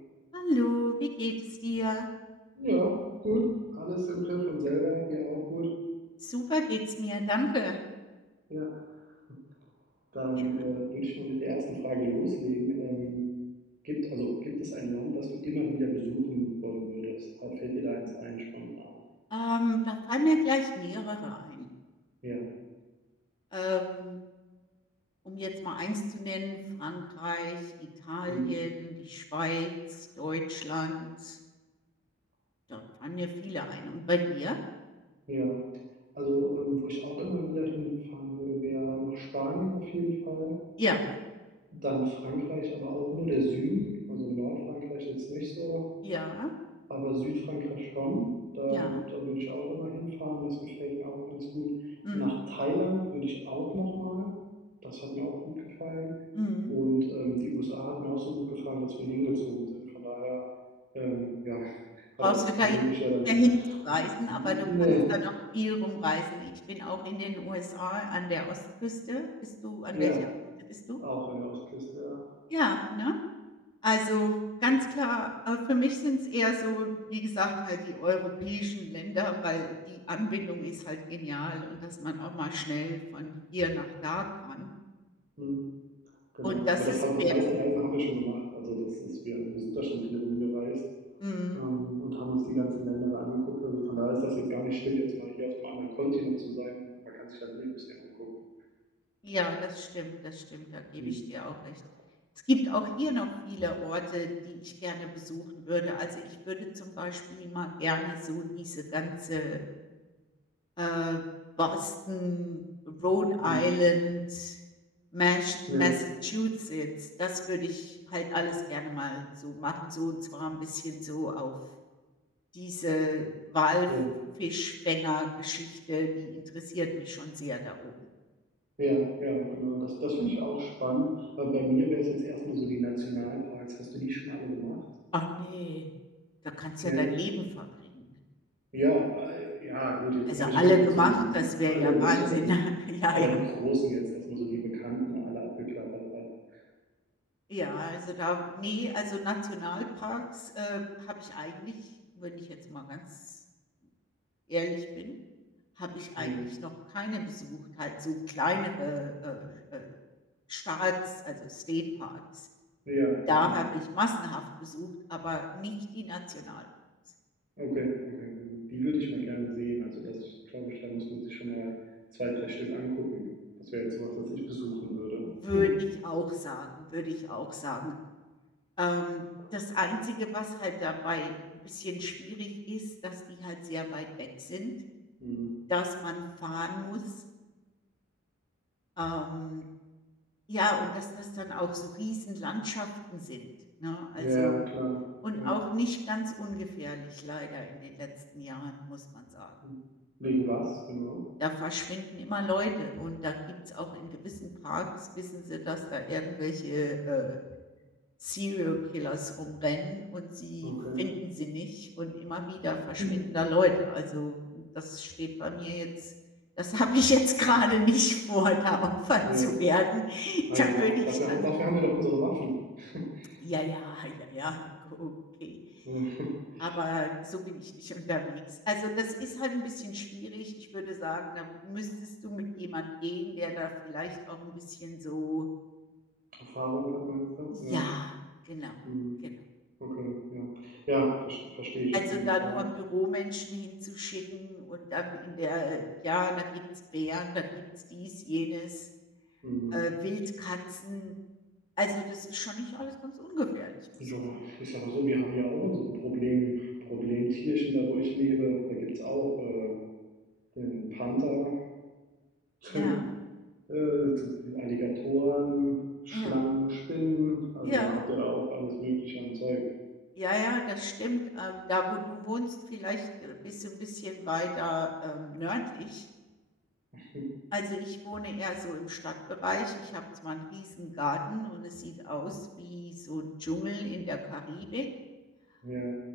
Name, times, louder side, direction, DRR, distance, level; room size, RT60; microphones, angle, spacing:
voice 1, 0.3-1.3 1.6-2.1 6.2-7.8 10.4-10.7 19.3-21.7 23.5-24.2 25.3-31.4 32.7-34.6 40.8-41.2 46.0-46.5 48.7-49.0 52.0-52.3 56.3-56.7 62.2-62.8 63.3-64.7 65.1-70.1 70.7-71.0 72.5-73.2 73.8-84.7 86.4-87.3 91.2-91.6 99.2-101.8 102.5-109.6 110.8-111.2 111.6-114.6 115.1-115.9 116.2-116.9 117.2-121.5 122.5-123.9 124.4-127.9 135.1-135.9 136.6-137.7 137.9-138.2 140.3-143.4 147.5-151.7 152.2-152.4 152.7-153.0 154.5-155.1 155.8-160.0 160.5-161.0 161.2-162.2 163.3-166.6 175.3-175.7 176.0-177.9 178.8-179.2 179.5-181.3 181.6-184.7 185.7-187.0 189.0-189.6 190.5-193.5 193.8-194.6 195.2-198.1 198.3-199.5 201.4-204.9 205.1-207.4 208.2-215.9 216.6-221.5 223.4-225.1 225.4-225.8 226.6-231.9 232.2-235.5 237.5-238.2 238.5-238.8 239.2-239.3 241.9-246.6 246.9-247.6 247.9-248.7 249.7-251.1 251.8-253.7 262.7-263.1 266.1-266.4 267.6-268.0 270.2-276.0 277.5-284.9, left 2 dB, 20° left, -1 dB, 2.7 m, -32 dB
voice 2, 2.5-2.9 3.2-3.4 3.7-5.7 8.5-8.7 10.1-13.2 13.8-18.9 22.2-22.5 28.3-28.5 35.3-35.6 36.1-40.5 41.8-45.8 46.9-48.3 48.5-51.7 52.1-54.3 54.8-56.1 56.7-60.4 60.9-63.3 64.3-65.0 69.9-70.2 71.0-72.2 85.4-85.6 86.4-90.8 91.5-98.1 101.0-101.2 113.4-113.7 115.7-115.9 123.9-124.1 128.8-134.8 136.8-137.1 138.7-141.2 141.7-142.5 143.1-145.5 145.7-146.2 156.2-156.5 162.9-163.2 163.4-163.6 167.6-171.7 172.2-173.3 173.7-175.2 175.5-175.7 185.2-185.5 194.2-195.0 195.4-195.5 199.6-199.7 200.2-201.2 210.6-211.0 213.0-213.2 219.2-219.5 220.5-220.9 221.2-223.4 225.8-226.8 236.4-237.8 238.8-239.1 239.8-242.6 249.4-249.7 254.0-259.7 260.6-261.6 262.6-262.9 263.7-265.7 266.0-269.6 273.5-273.6 276.9-277.2 285.6-285.9, right 1 dB, 40° right, 0 dB, 4.9 m, -31 dB
25.5 x 12.0 x 9.0 m, 1.2 s
head